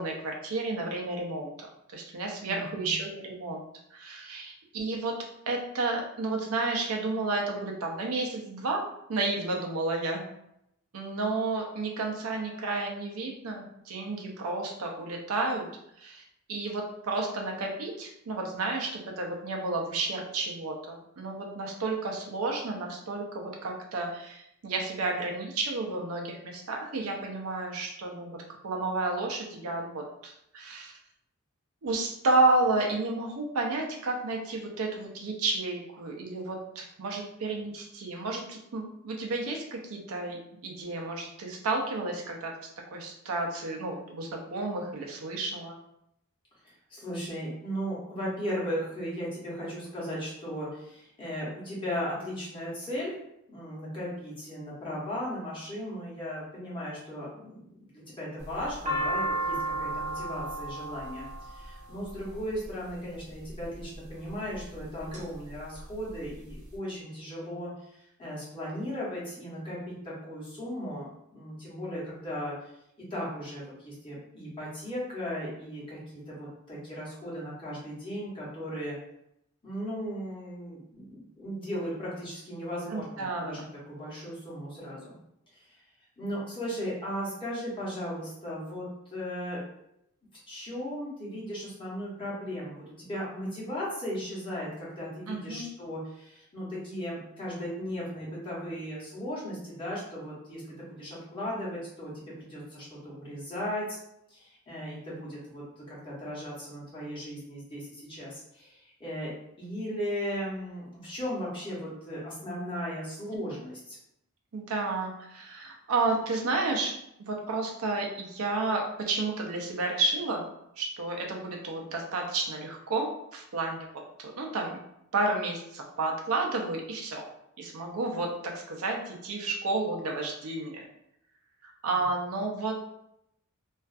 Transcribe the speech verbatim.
квартире на время ремонта. То есть у меня сверху Мгм. еще и ремонт. И вот это, ну вот знаешь, я думала, это будет там на месяц-два, наивно думала я, но ни конца, ни края не видно, деньги просто улетают. И вот просто накопить, ну вот знаешь, чтобы это вот не было в ущерб чего-то, ну вот настолько сложно, настолько вот как-то я себя ограничиваю во многих местах, и я понимаю, что, ну вот как ломовая лошадь, я вот устала и не могу понять, как найти вот эту вот ячейку или вот, может, перенести. Может, м, у тебя есть какие-то и- идеи? Может, ты сталкивалась когда-то с такой ситуацией, ну, вот у знакомых или слышала? Слушай, ну, во-первых, э, я тебе хочу сказать, что, э, у тебя отличная цель, м, накопить на права, на машину. Я понимаю, что, м, для тебя это важно, да, и вот есть какая-то мотивация и желание. Но, с другой стороны, конечно, я тебя отлично понимаю, что это огромные расходы и очень тяжело, э, спланировать и накопить такую сумму, м, тем более, когда и так уже вот есть и и ипотека, и какие-то вот такие расходы на каждый день, которые, ну, м, делают практически невозможным Да, да. положить такую большую сумму сразу. Ну, слушай, а скажи, пожалуйста, вот, э в чем ты видишь основную проблему? Вот у тебя мотивация исчезает, когда ты видишь, Мгм. что, ну, такие каждодневные бытовые сложности, да, что вот если ты будешь откладывать, то тебе придется что-то урезать, э, и это будет вот как-то отражаться на твоей жизни здесь и сейчас. Э, или, м, в чем вообще вот, э, основная сложность? Да. А, ты знаешь, вот просто я почему-то для себя решила, что это будет вот достаточно легко в плане вот, ну, там пару месяцев пооткладываю и все, и смогу вот, так сказать, идти в школу для вождения. А, но вот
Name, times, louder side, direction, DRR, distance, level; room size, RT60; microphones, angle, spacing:
voice 1, 0.0-3.6 3.9-5.2 5.5-8.8 9.1-10.2 10.9-15.7 16.0-16.2 16.5-30.9 31.8-45.8 82.9-83.7 95.3-95.7 113.3-113.4 114.5-116.9 117.2-120.4 120.8-124.8 125.1-127.2 127.6-130.9 131.6-132.9, right 3 dB, 85° right, 1 dB, 0.5 m, -31 dB
voice 2, 2.4-2.9 46.9-53.2 53.5-67.7 68.2-72.5 73.0-79.0 79.6-85.1 85.5-85.6 86.2-89.6 90.5-104.0 104.3-109.3 109.6-114.0, equal, 25° left, -7 dB, 0.9 m, -37 dB
sound 1, 58.4-62.6 63.5-63.9 64.5-65.2 65.5-65.6 65.8-66.6, right 1 dB, 35° right, 0.6 m, -33 dB
2.4 x 2.3 x 2.4 m, 0.78 s
head